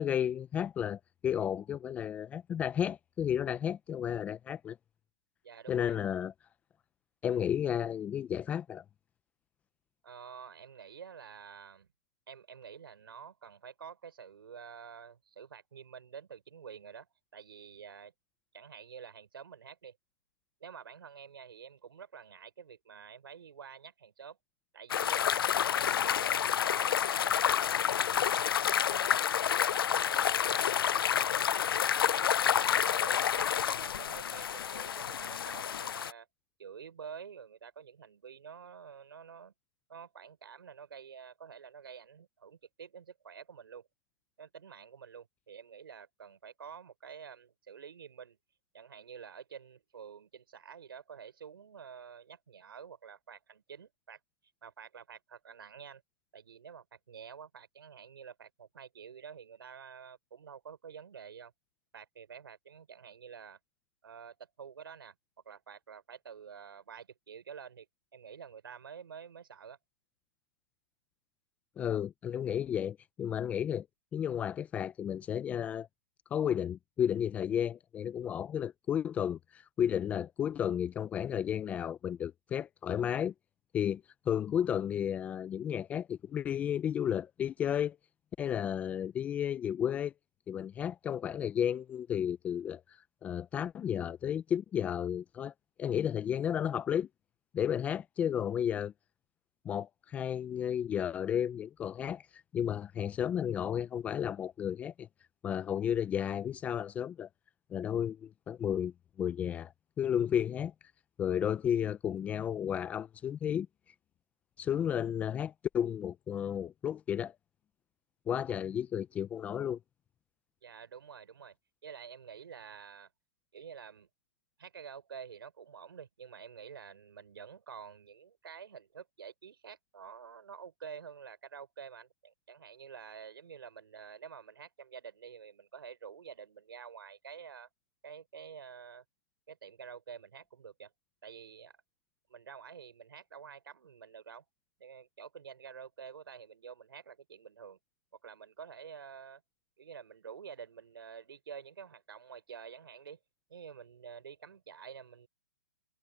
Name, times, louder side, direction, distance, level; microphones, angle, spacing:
voice 1, 0.0-4.8 5.7-6.3 7.2-8.8 71.8-73.9 74.1-75.9 76.3-83.3 83.7-88.0 88.4-90.1 90.5-92.8 93.2-95.5 95.8-97.1 97.5-98.9 99.6-105.1 105.4-107.3 107.7-109.7 110.0-110.7 111.2-113.7 114.6-117.3 118.3-119.8, left 9 dB, 10° left, 0.5 m, -33 dB
voice 2, 5.4-6.0 10.0-11.9 12.3-18.1 18.5-20.0 20.6-24.4 24.7-31.5 31.8-36.3 36.6-39.5 39.9-43.9 44.4-48.4 48.7-54.2 54.6-56.0 56.3-61.5 61.9-63.6 64.0-65.1 65.4-67.9 68.1-69.8 120.6-121.6 121.8-123.1 123.5-124.1 124.6-137.7 138.0-139.0 139.5-140.9 141.2-141.7 142.3-144.4 144.8-147.8 148.2-149.4 149.8-153.2 153.5-155.3, right 7 dB, 70° right, 4.4 m, -49 dB
sound 1, 24.9-36.1, left 9 dB, 70° left, 0.4 m, -29 dB
hypercardioid pair, 150°, 12 cm